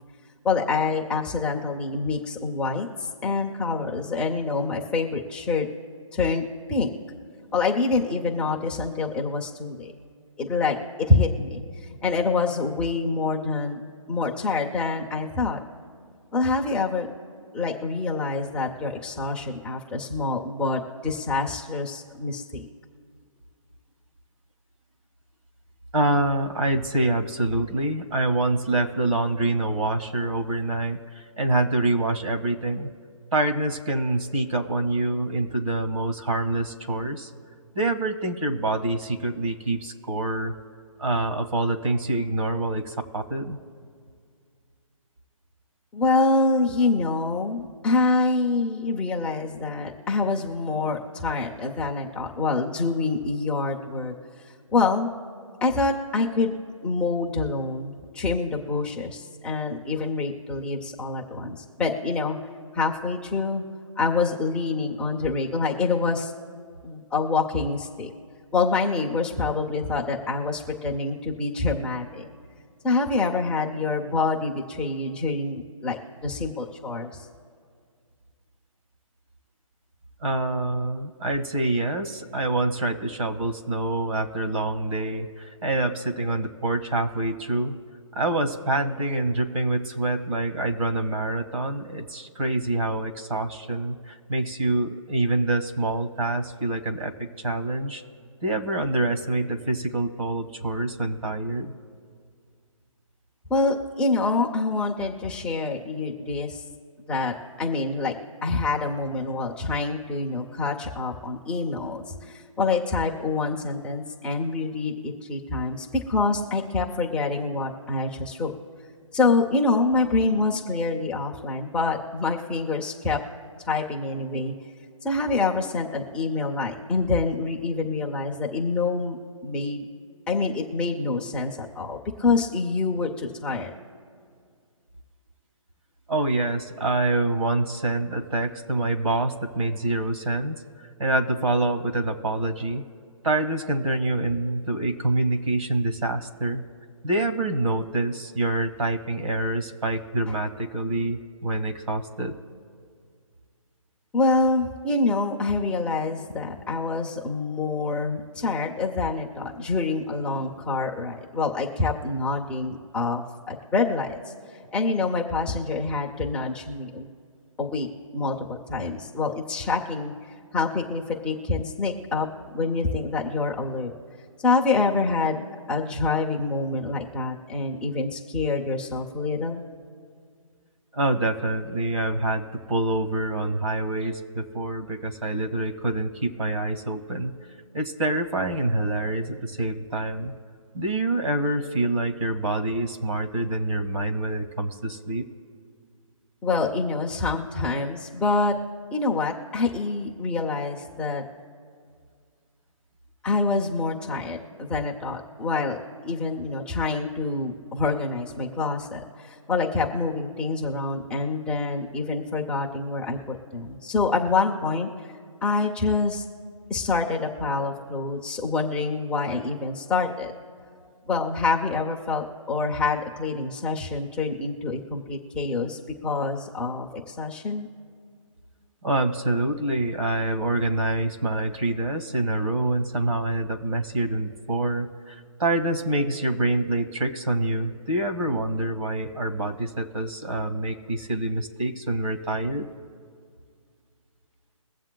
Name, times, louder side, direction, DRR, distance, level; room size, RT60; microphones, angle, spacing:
voice 1, 0.4-5.7 6.1-6.4 6.7-6.9 7.5-9.9 10.4-10.8 11.1-11.6 12.0-13.8 14.1-15.6 16.3-17.1 17.5-22.7 45.9-54.1 54.7-55.1 55.6-56.6 56.8-62.4 62.7-63.6 64.0-66.3 66.8-68.1 68.5-72.2 72.8-77.3 103.5-106.6 107.1-108.1 108.4-118.5 119.1-123.2 123.6-124.5 125.0-129.2 129.4-129.8 130.3-133.7 150.3-150.4 154.1-164.2 164.7-167.1 167.6-167.9 168.1-170.1 170.5-172.3 172.5-173.9 174.4-175.4 175.7-179.6 196.4-198.6 198.9-201.2 203.2-205.8 206.0-214.9 215.4-216.2 216.7-220.3 221.1-227.7, left 3 dB, 5° left, -2 dB, 0.6 m, -26 dB
voice 2, 25.9-32.9 33.3-37.3 37.8-40.6 41.0-43.6 80.2-87.7 88.1-98.0 98.4-101.7 136.1-140.6 141.0-142.8 143.2-146.6 147.0-152.3 180.9-187.3 187.7-190.3 190.7-195.2 228.8-242.7, right 2 dB, 75° right, 5 dB, 1.9 m, -26 dB
22.5 x 7.6 x 2.2 m, 2.1 s
figure-of-eight pair, 150°, 17 cm